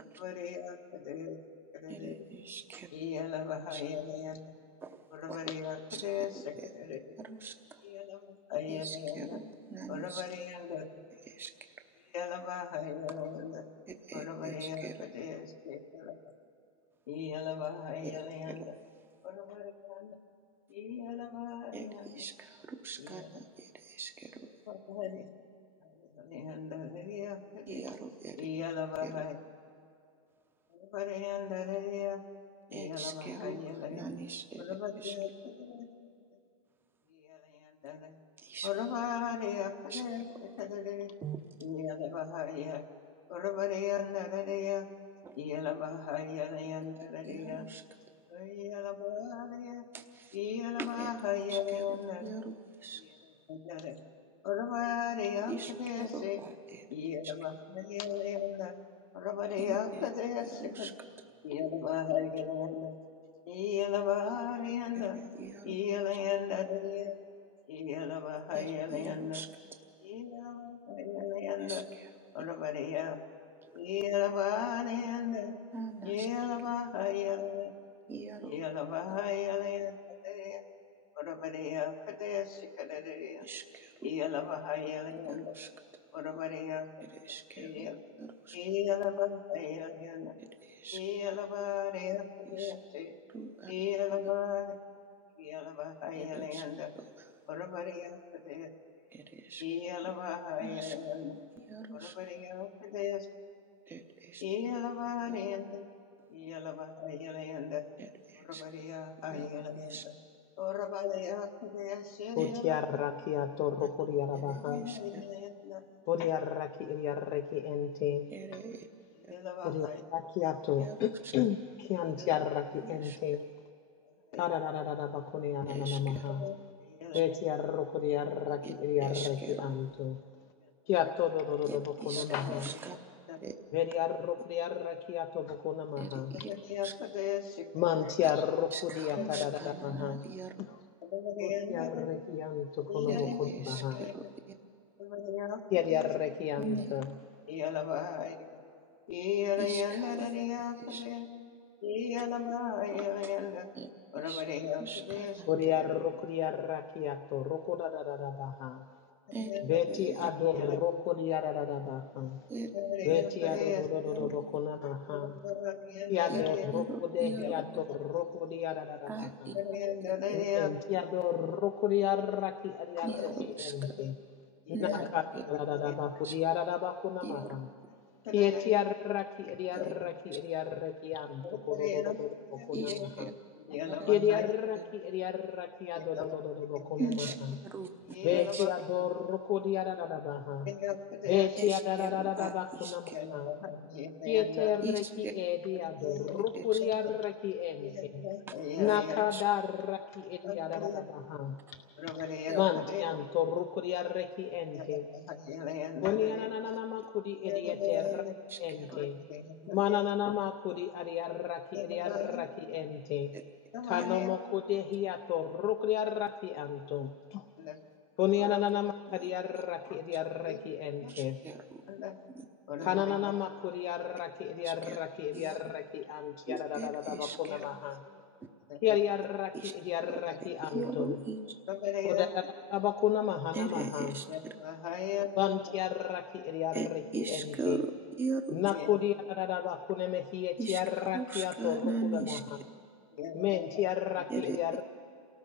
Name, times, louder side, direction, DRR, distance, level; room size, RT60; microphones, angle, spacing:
voice 1, 0.2-1.4 1.7-2.3 2.9-4.5 5.1-7.0 7.8-9.4 9.9-10.9 12.1-13.7 14.1-16.1 17.1-18.8 19.2-20.2 20.7-22.3 23.0-23.4 24.7-25.3 25.8-27.9 28.4-29.4 30.7-32.2 32.7-34.1 34.6-35.9 37.1-38.2 38.6-41.1 41.6-42.8 43.3-44.9 45.4-47.7 48.3-49.9 50.3-52.3 53.0-53.1 53.5-54.0 54.4-56.4 56.9-58.8 59.1-60.9 61.4-63.0 63.5-65.2 65.6-67.2 67.7-69.4 70.0-71.9 72.3-73.2 73.7-75.6 76.0-77.7 78.4-80.0 80.2-80.6 81.2-83.5 84.0-85.5 86.1-86.9 87.1-88.0 88.5-90.3 90.9-93.1 93.7-94.8 95.4-96.9 97.5-98.7 99.6-101.3 101.9-103.3 104.4-105.8 106.3-107.9 108.4-110.1 110.6-112.8 114.0-114.1 114.3-115.8 119.2-120.0 124.3-124.4 126.1-127.4 128.5-128.9 131.0-131.1 132.2-132.6 133.3-133.4 136.3-137.7 138.0-138.1 139.1-139.8 141.0-142.1 142.9-144.3 145.0-145.6 145.9-146.1 147.5-148.6 149.1-151.3 151.8-153.7 154.1-155.4 155.7-156.0 159.3-159.8 160.3-160.8 162.2-162.3 162.7-163.9 165.1-166.7 167.4-168.0 169.5-170.7 172.3-172.4 173.2-173.4 173.8-174.1 174.7-176.0 177.9-178.0 178.2-178.8 179.4-180.1 181.4-182.2 182.5-183.1 183.6-184.5 185.9-186.4 186.8-187.1 188.1-189.0 190.7-191.5 193.1-194.7 195.7-196.4 196.8-197.1 197.8-199.2 200.4-201.1 202.0-203.0 204.7-206.5 207.4-208.3 208.9-210.1 211.7-212.5 213.7-214.4 217.6-217.8 218.4-218.6 220.5-220.6 221.0-221.1 221.9-222.2 222.7-223.3 227.5-227.7 228.1-228.2 228.7-229.0 230.1-230.4 231.7-232.3 234.3-235.7 238.6-239.0 243.1-243.9, left 10 dB, 80° left, 3 dB, 1.6 m, -37 dB
voice 2, 1.9-2.9 3.7-3.8 4.8-5.0 5.3-5.4 5.9-6.0 6.6-6.7 7.2-7.5 8.7-10.2 11.3-11.5 13.9-14.9 18.0-18.1 18.5-18.7 21.7-24.5 27.7-28.4 29.0-29.1 32.7-33.6 33.9-34.6 34.9-35.2 38.4-38.7 39.9-40.0 41.2-41.4 45.3-45.4 47.2-47.8 49.9-50.4 50.8-51.1 51.5-52.6 52.8-53.0 55.5-56.9 59.6-60.1 60.6-60.9 65.0-65.1 65.3-65.7 68.5-69.5 71.6-72.1 73.6-73.7 75.7-76.3 78.1-78.5 83.4-84.1 85.3-85.7 87.0-87.9 88.2-88.6 90.4-91.0 92.5-92.7 93.3-93.7 96.2-96.6 97.0-97.1 99.1-99.6 100.6-101.0 101.7-102.2 103.9-104.4 105.3-105.4 108.0-108.6 109.3-109.5 109.9-110.0 112.4-112.5 113.8-113.9 114.3-115.2 118.3-118.9 120.8-121.1 122.0-122.4 122.7-123.2 125.7-126.2 128.6-128.7 129.0-129.7 131.7-133.0 133.4-133.5 136.0-136.5 136.8-136.9 138.7-140.5 143.1-144.5 146.6-146.9 149.6-150.3 150.9-151.0 152.9-153.3 153.7-153.9 154.2-154.4 154.8-155.5 159.3-159.5 159.9-160.3 162.5-162.7 163.1-163.2 163.5-163.6 164.1-164.4 166.3-166.4 166.7-167.6 169.1-169.6 173.0-173.9 174.7-175.0 175.3-175.4 176.2-176.3 177.2-177.5 179.7-179.9 182.7-183.3 183.9-184.4 184.8-184.9 187.0-187.4 187.6-188.6 191.6-193.2 194.8-195.3 196.5-196.6 198.8-199.0 199.3-199.4 202.5-202.6 207.6-207.8 208.1-208.2 208.5-209.0 213.3-213.4 214.0-214.1 219.1-219.3 219.5-219.6 221.1-221.8 222.3-222.4 222.8-222.9 224.6-225.0 225.3-225.6 226.5-227.4 229.5-229.7 230.1-231.4 233.5-234.2 236.7-236.9 237.1-237.9 238.2-238.6 240.6-240.8 241.1-242.4 244.3-244.6, right 4 dB, 10° right, 8 dB, 0.9 m, -41 dB
voice 3, 112.4-114.8 116.1-118.6 119.6-123.4 124.4-126.5 127.1-130.2 130.9-132.7 133.7-136.4 137.7-140.3 140.6-140.8 141.4-144.0 145.7-147.1 155.5-158.9 159.6-162.4 163.0-165.4 166.1-169.6 170.3-174.2 174.8-175.2 175.5-177.7 178.3-183.3 183.7-183.8 184.1-187.6 188.2-190.7 191.3-193.5 194.3-198.3 198.8-201.6 202.5-205.0 206.0-208.2 208.6-209.2 209.7-213.4 213.8-217.4 218.2-221.4 222.8-228.0 228.8-231.2 232.0-232.3 232.7-234.2 235.4-237.8 238.5-242.4 243.3-244.8, left 11 dB, 30° left, 6 dB, 0.6 m, -32 dB
27.5 x 18.5 x 5.6 m, 2.5 s
supercardioid pair, 155°, 19 cm